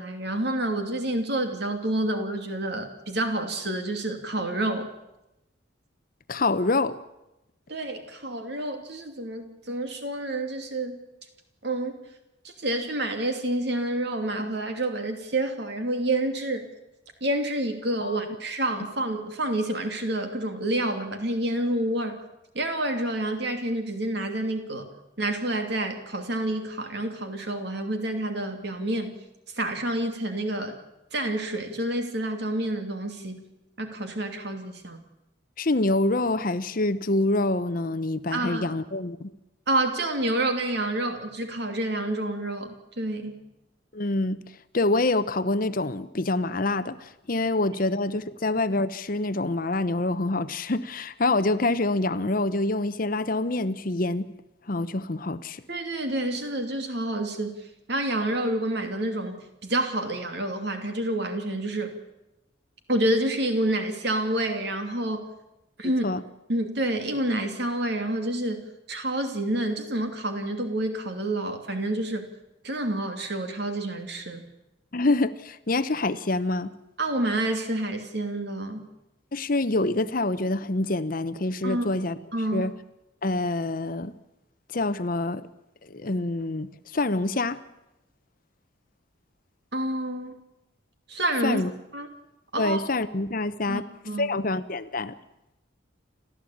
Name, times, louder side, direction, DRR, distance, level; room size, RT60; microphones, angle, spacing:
voice 1, 0.0-4.9 7.7-11.0 11.6-12.0 12.6-16.7 17.2-22.2 22.5-24.9 25.2-29.2 29.5-30.8 31.1-33.5 33.8-35.0 38.3-38.7 39.7-43.4 55.7-57.6 57.9-62.0 62.9-65.3 65.8-66.1 66.5-72.3 72.6-74.5 77.0-78.9 81.6-82.0 82.3-82.7 89.7-90.3 91.1-91.6 91.9-92.1 92.5-92.9 93.7-94.4, right 1 dB, 55° right, 6 dB, 2.8 m, -28 dB
voice 2, 6.3-7.0 18.0-18.2 35.6-39.3 43.9-44.4 44.7-54.3 54.7-55.6 66.0-66.2 74.9-76.7 79.3-82.2 82.5-82.7 83.2-84.1 84.7-85.5 85.8-87.6 91.4-91.7 92.6-93.8 94.2-95.1, left 2 dB, 45° left, 13 dB, 0.8 m, -26 dB
29.5 x 13.0 x 8.7 m, 0.92 s
head